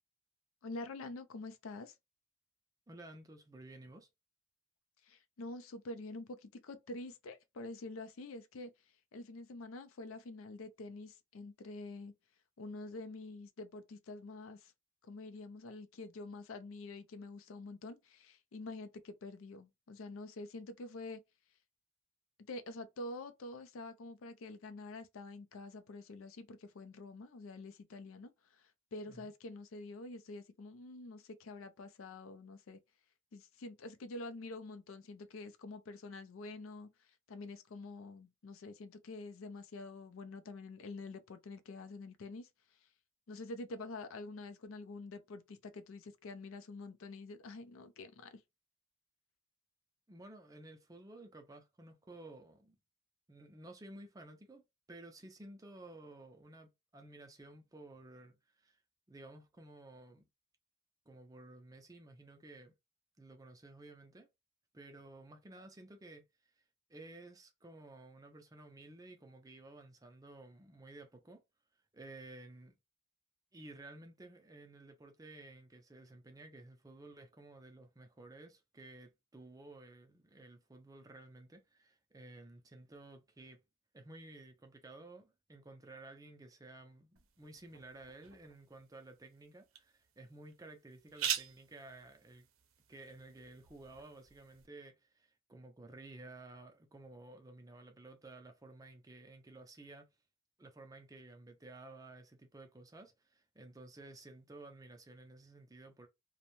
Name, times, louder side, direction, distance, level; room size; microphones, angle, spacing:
voice 1, 0.6-2.0 5.0-8.7 9.1-12.1 12.6-14.7 15.0-21.2 22.5-32.8 33.3-42.5 43.3-48.4, left 2 dB, 70° left, 0.4 m, -47 dB
voice 2, 2.9-4.1 29.1-29.3 50.1-52.8 53.3-54.6 54.9-58.8 59.1-60.3 61.1-62.7 63.2-64.3 64.7-66.2 66.9-71.4 71.9-72.8 73.5-83.6 83.9-92.5 92.9-100.1 100.6-106.1, right 2 dB, 15° right, 0.4 m, -54 dB
sound 1, 87.2-94.7, right 9 dB, 80° right, 0.6 m, -45 dB
2.6 x 2.1 x 2.9 m
head